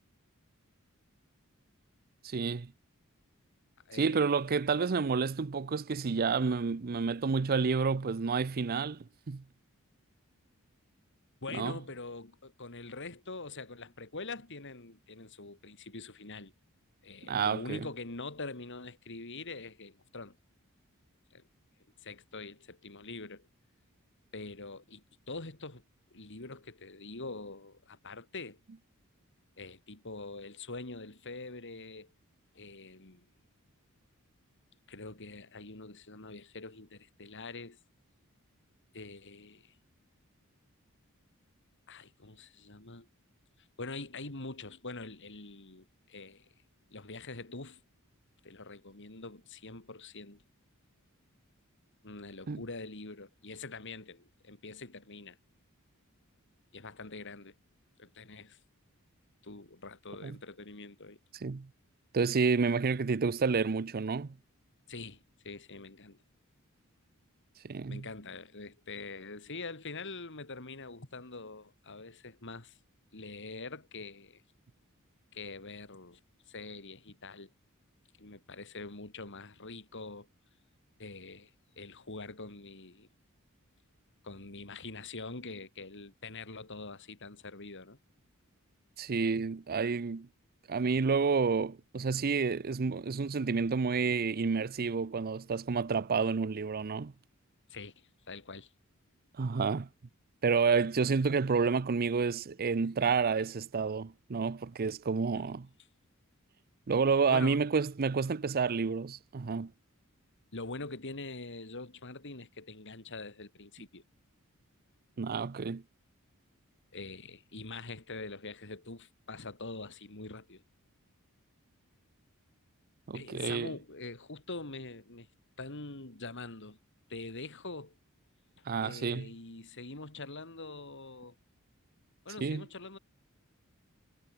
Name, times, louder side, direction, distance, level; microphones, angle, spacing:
voice 1, 2.2-2.7 3.9-9.4 11.5-11.7 17.2-17.8 52.5-52.6 60.2-60.4 61.4-61.7 62.1-64.3 67.6-68.1 89.0-90.3 90.7-97.1 99.4-99.9 100.4-105.7 106.9-109.7 115.2-115.8 123.1-123.7 128.7-129.3 132.4-132.6, right 5 dB, 45° right, 0.5 m, -30 dB
voice 2, 3.9-4.2 11.4-16.5 17.0-20.4 21.3-21.5 22.0-23.5 24.3-25.8 26.1-28.6 29.6-32.1 32.5-33.3 34.9-37.8 38.9-39.7 41.9-43.1 43.8-46.5 46.9-47.8 48.4-50.4 52.0-55.4 56.7-57.5 58.0-58.6 59.4-61.2 64.9-66.2 67.9-72.8 73.1-74.4 75.3-76.2 76.5-77.5 78.2-80.3 81.0-81.5 81.8-83.1 84.2-88.0 97.7-98.7 105.4-105.5 107.3-107.6 110.5-114.0 116.9-120.6 123.1-125.3 125.6-126.8 127.1-128.0 128.8-131.4 132.3-133.0, left 3 dB, 60° left, 3.4 m, -44 dB
head